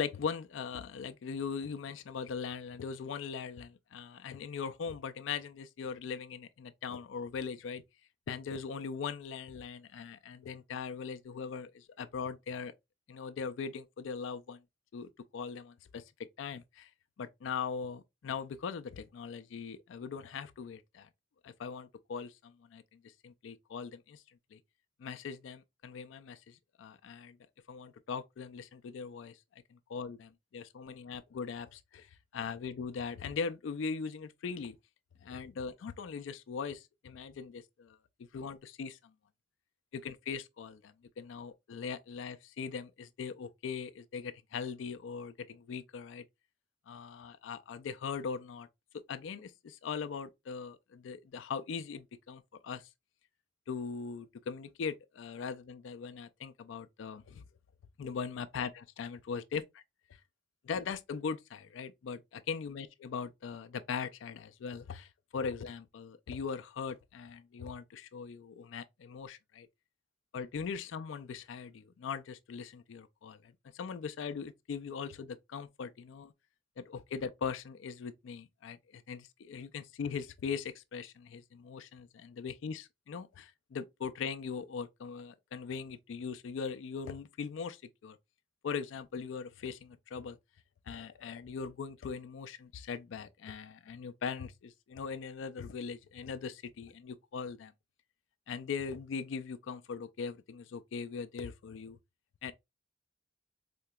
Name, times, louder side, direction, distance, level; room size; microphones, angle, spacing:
voice 1, 0.0-7.8 8.3-12.7 13.1-14.6 14.9-16.0 16.4-16.9 17.2-21.1 21.4-22.8 23.2-24.2 24.5-24.6 25.0-27.4 27.7-29.4 29.7-34.8 35.2-38.0 38.3-39.1 39.9-46.2 46.9-48.7 49.1-52.8 53.7-57.4 58.0-59.8 60.6-69.7 70.3-76.3 76.8-88.2 88.6-90.4 90.9-97.7 98.5-102.0 102.4-102.5, left 6 dB, 80° left, 0.4 m, -40 dB
4.3 x 2.8 x 2.2 m
head